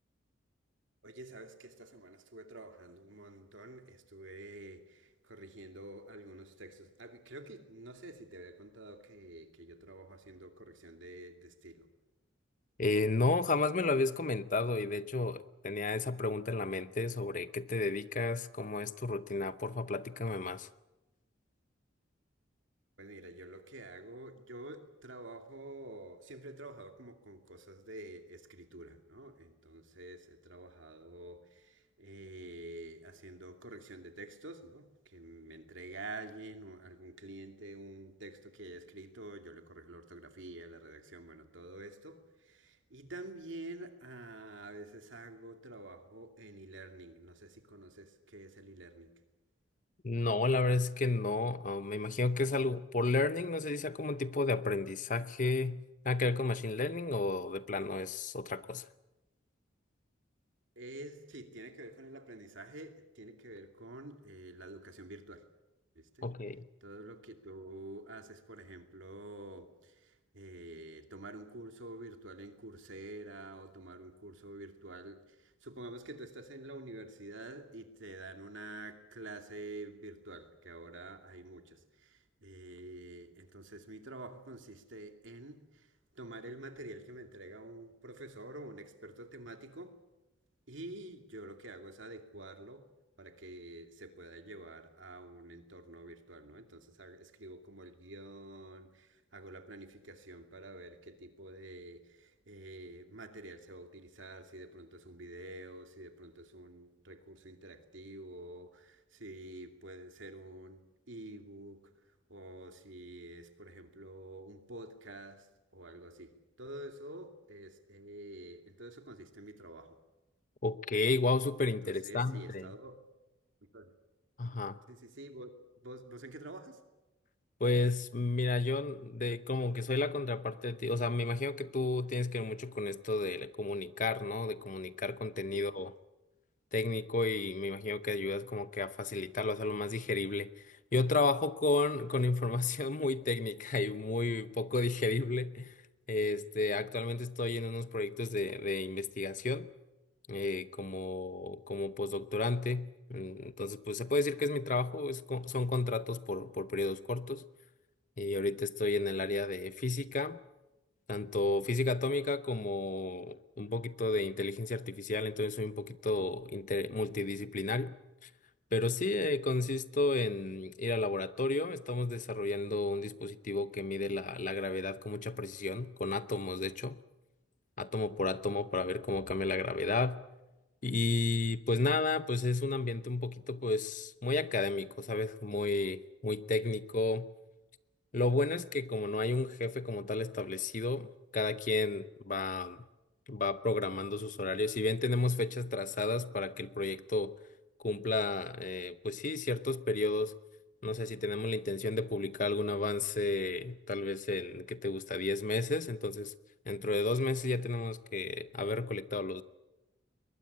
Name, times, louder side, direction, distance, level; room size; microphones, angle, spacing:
voice 1, 1.0-11.9 23.0-49.2 60.8-65.4 66.0-66.4 66.8-90.0 90.7-92.9 93.2-111.8 112.3-115.5 115.7-120.0 121.8-123.0 123.7-123.9 124.9-125.5 125.8-126.8 135.5-135.6, right 1 dB, 80° right, 2.5 m, -48 dB
voice 2, 12.8-20.7 50.0-58.8 66.2-66.7 120.6-122.7 124.4-124.8 127.6-135.9 136.7-145.7 146.1-149.7 150.3-157.4 158.2-160.4 161.1-168.0 168.2-168.3 168.7-177.0 177.8-180.2 180.8-187.3 188.1-191.1 191.3-192.8 193.3-197.3 197.8-200.3 200.8-206.3 206.7-209.4, left 3 dB, 40° left, 0.7 m, -32 dB
22.5 x 20.0 x 8.6 m
head